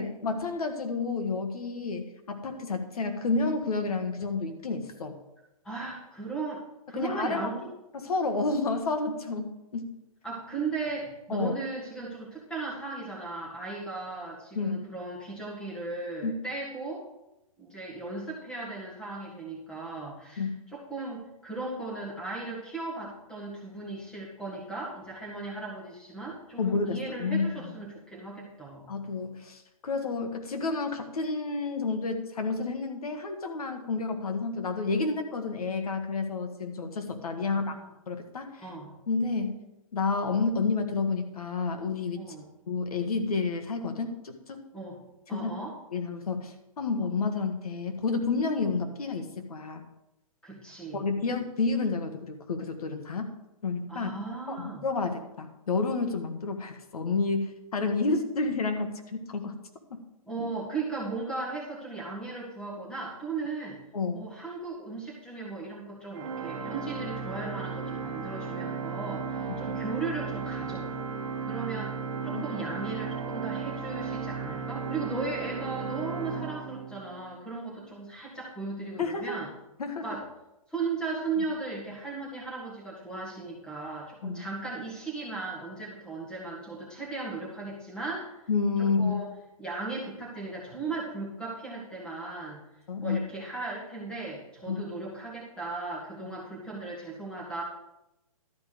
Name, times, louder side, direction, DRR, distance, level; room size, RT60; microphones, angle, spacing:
voice 1, 0.0-5.2 6.9-7.5 7.9-9.9 11.3-11.5 14.6-14.8 16.2-16.3 20.4-20.5 26.6-27.8 28.9-37.7 38.1-38.6 39.1-39.5 39.9-42.2 42.7-44.6 45.3-45.5 45.9-49.8 50.9-53.3 53.6-54.1 54.5-59.0 59.3-59.5 59.9-60.0 63.9-64.2 69.5-69.6 72.3-72.4 79.0-79.4 79.8-80.2 81.4-81.5 84.2-84.4 88.5-89.2 92.9-93.2 94.7-94.8, left 4 dB, 90° left, 6 dB, 1.7 m, -30 dB
voice 2, 5.6-7.7 10.2-17.1 17.6-28.9 37.4-37.8 38.6-39.0 42.2-42.5 44.7-45.0 45.3-45.8 50.4-51.0 53.9-54.9 60.3-63.8 64.1-71.0 71.4-72.0 72.2-79.5 80.0-80.2 80.7-88.3 88.8-89.3 89.6-92.6 93.0-97.6, right 3 dB, 5° left, -4 dB, 1.8 m, -37 dB
Organ, 66.1-77.3, right 5 dB, 30° right, 1.9 m, -35 dB
12.5 x 5.2 x 6.5 m, 0.91 s
hypercardioid pair, 170°, 19 cm